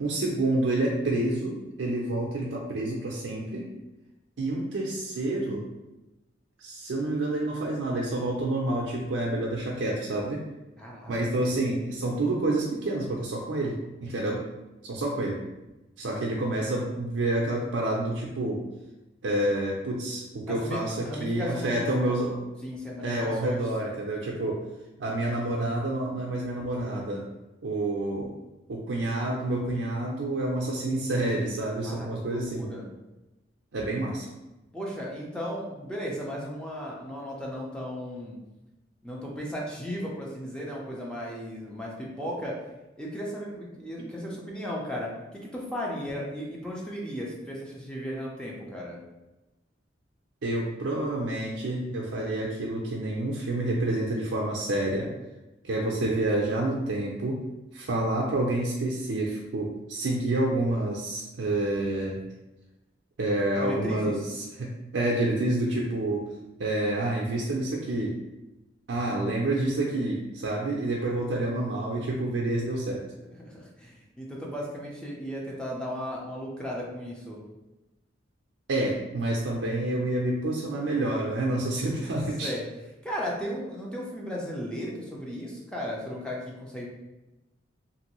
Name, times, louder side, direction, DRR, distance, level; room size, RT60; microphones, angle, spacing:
voice 1, 0.0-3.7 4.4-5.7 6.6-10.4 11.1-14.5 14.8-15.4 16.0-18.6 19.2-22.4 23.0-24.6 25.0-27.3 27.6-28.3 28.7-32.7 33.7-34.3 44.0-44.1 50.4-55.1 55.6-57.4 57.7-62.2 63.2-66.3 66.6-68.2 68.9-73.1 78.7-82.5, right 1 dB, 75° right, -2 dB, 0.4 m, -28 dB
voice 2, 10.8-11.5 16.0-16.2 20.5-21.8 22.6-23.6 31.8-32.9 34.7-38.4 39.0-42.6 43.0-49.0 63.6-64.1 73.4-77.4 82.4-82.6 83.0-86.9, equal, 5° left, -3 dB, 0.5 m, -35 dB
3.0 x 2.5 x 2.9 m, 1.0 s
head